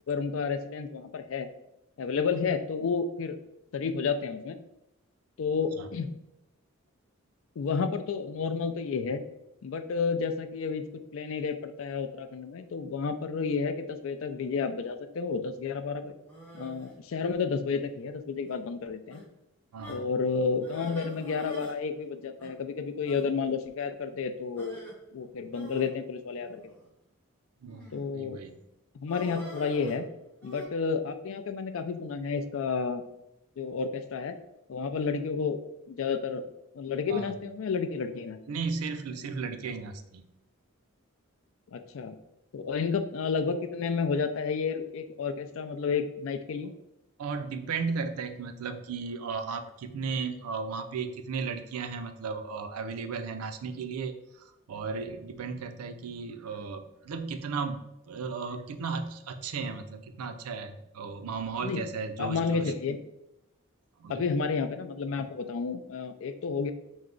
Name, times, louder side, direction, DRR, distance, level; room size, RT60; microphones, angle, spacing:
voice 1, 0.1-1.5 2.0-3.4 3.7-4.6 5.4-6.1 7.6-9.2 9.6-10.8 11.1-16.1 16.5-19.2 19.9-24.8 25.1-26.7 27.9-28.4 28.9-30.0 30.4-33.0 33.6-34.4 34.7-35.6 35.9-36.4 36.8-38.4 41.7-42.1 42.5-46.7 61.6-61.8 62.2-63.0 64.1-66.7, left 5 dB, 65° left, 9 dB, 0.3 m, -31 dB
Dungeon of a asylum, 16.3-16.9 17.7-18.1 18.4-18.6 19.1-19.2 19.8-20.1 20.6-21.8 22.0-22.1 22.4-22.5 23.0-23.3 24.5-24.9 25.5-26.9 27.7-28.1 29.1-30.7, equal, 5° left, 0.9 m, -44 dB
voice 2, 28.1-28.6 37.1-37.3 38.5-40.3 47.2-62.7 64.0-64.3, right 5 dB, 85° right, 8 dB, 0.4 m, -35 dB
4.5 x 2.1 x 3.7 m, 0.86 s
head